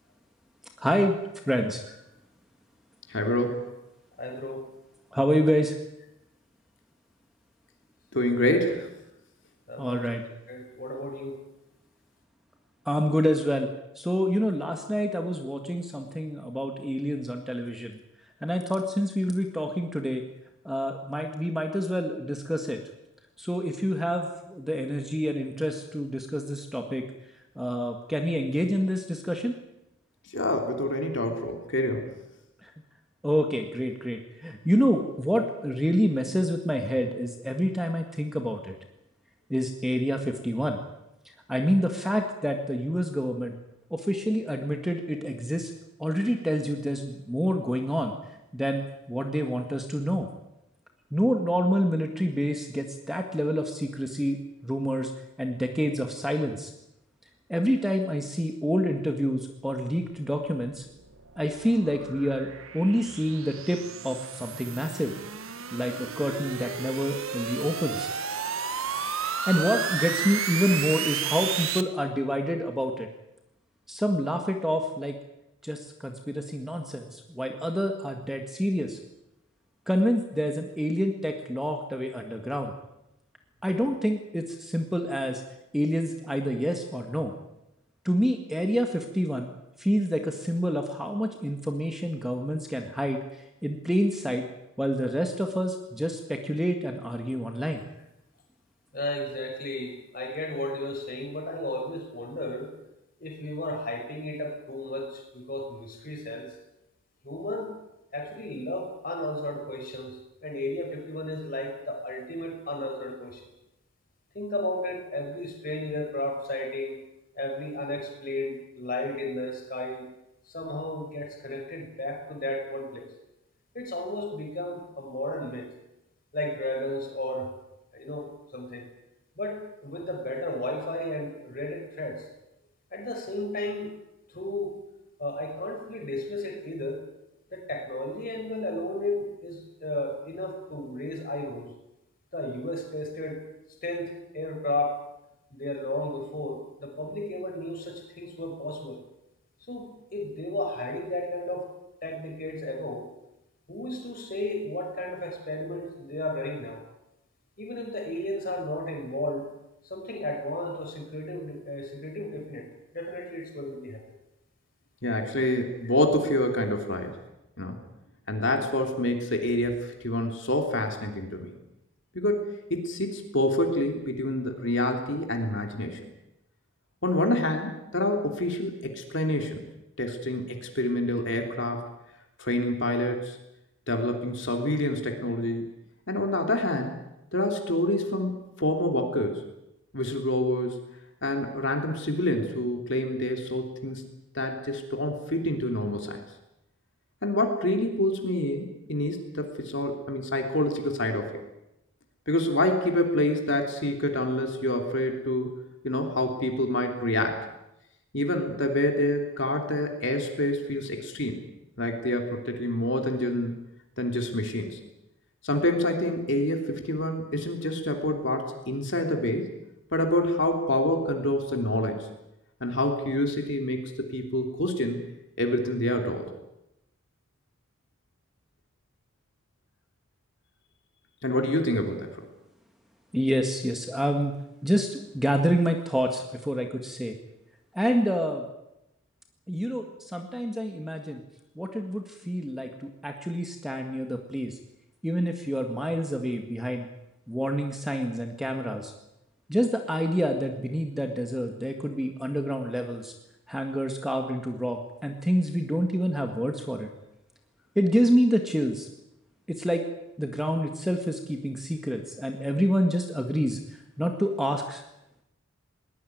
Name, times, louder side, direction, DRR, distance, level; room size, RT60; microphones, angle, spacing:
voice 1, 0.8-1.2 1.5-1.8 5.1-5.8 9.8-10.2 12.9-13.7 14.0-18.0 18.4-20.2 20.6-22.8 23.4-27.0 27.6-29.5 32.6-32.7 33.2-38.8 39.5-40.8 41.5-43.5 43.9-45.7 46.0-48.1 48.5-50.3 51.1-54.4 54.6-55.1 55.4-56.7 57.5-60.9 61.4-65.1 65.7-68.1 69.2-73.1 73.9-75.1 75.6-79.0 79.9-82.7 83.6-85.4 85.7-87.3 88.0-89.5 89.8-93.2 93.6-94.4 94.8-97.8 233.1-234.3 234.6-237.1 237.7-238.4 239.5-241.2 241.6-244.6 245.0-246.9 247.3-248.9 249.5-253.1 253.5-256.9 257.8-258.9 259.5-259.8 260.2-263.6 264.0-264.8, equal, ahead, 3 dB, 1.8 m, -27 dB
voice 2, 3.1-3.7 8.1-8.9 30.3-32.1 165.0-167.2 167.6-167.8 168.3-171.6 172.1-176.0 177.0-179.6 180.0-181.8 182.4-183.4 183.9-185.6 186.1-187.0 187.3-189.4 189.9-190.8 191.2-194.0 194.3-196.2 197.2-201.4 202.3-205.6 205.8-207.4 208.1-211.4 211.8-213.5 214.0-214.8 215.4-219.5 219.9-222.1 222.6-225.0 225.4-226.3 231.2-232.2, left 1 dB, 60° left, 4 dB, 3.2 m, -27 dB
voice 3, 4.2-4.7 9.7-10.1 10.5-11.4 98.9-102.7 103.2-106.6 107.2-107.7 108.1-113.5 114.3-117.0 117.4-120.1 120.5-123.1 123.7-125.7 126.3-127.5 127.9-128.9 129.4-132.3 132.9-133.9 134.3-134.8 135.2-137.0 137.5-141.7 142.3-143.4 143.8-145.0 145.5-149.0 149.7-151.7 152.0-153.1 153.7-156.8 157.6-159.5 159.8-164.0, left 1 dB, 40° left, 3 dB, 5.7 m, -33 dB
sound 1, 60.7-71.8, right 7 dB, 80° right, 1.4 m, -33 dB
21.0 x 19.5 x 9.4 m, 0.88 s
head